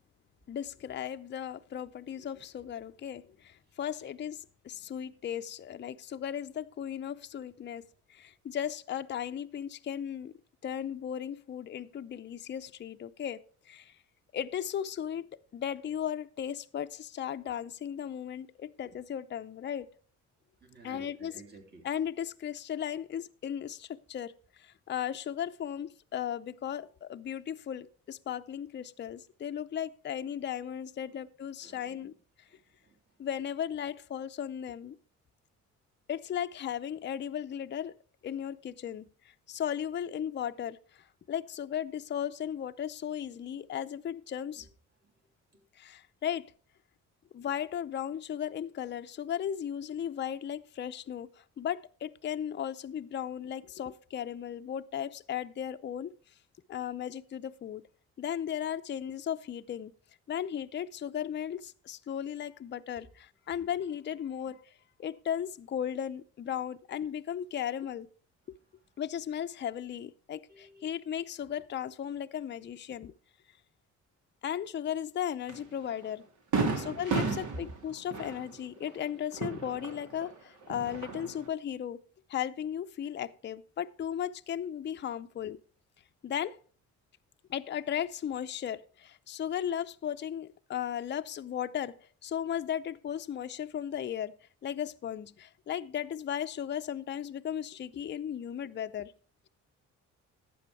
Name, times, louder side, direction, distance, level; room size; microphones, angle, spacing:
voice 1, 0.5-7.8 8.1-10.3 10.6-13.4 13.7-14.0 14.3-15.3 15.5-19.9 20.8-21.3 21.8-32.1 33.2-35.0 36.1-37.9 38.2-40.8 41.3-44.7 45.8-46.5 47.3-56.1 56.7-57.8 58.2-59.9 60.3-64.6 65.0-68.1 69.0-73.1 74.4-76.2 76.8-77.3 77.8-82.0 82.3-85.6 86.2-86.6 87.5-92.0 92.2-94.3 94.6-99.1, left 9 dB, 35° left, 0.5 m, -36 dB
voice 2, 20.6-21.9 31.6-32.1 32.5-32.9 44.6-44.7 45.0-45.1 45.5-45.6 62.9-63.0 70.5-70.9 77.3-77.7, right 3 dB, 35° right, 3.1 m, -47 dB
Fireworks, 75.5-75.6 76.0-76.1 76.5-80.3 80.6-81.5, right 4 dB, 75° right, 2.4 m, -33 dB
12.0 x 8.5 x 4.7 m
cardioid pair, 90°, 30 cm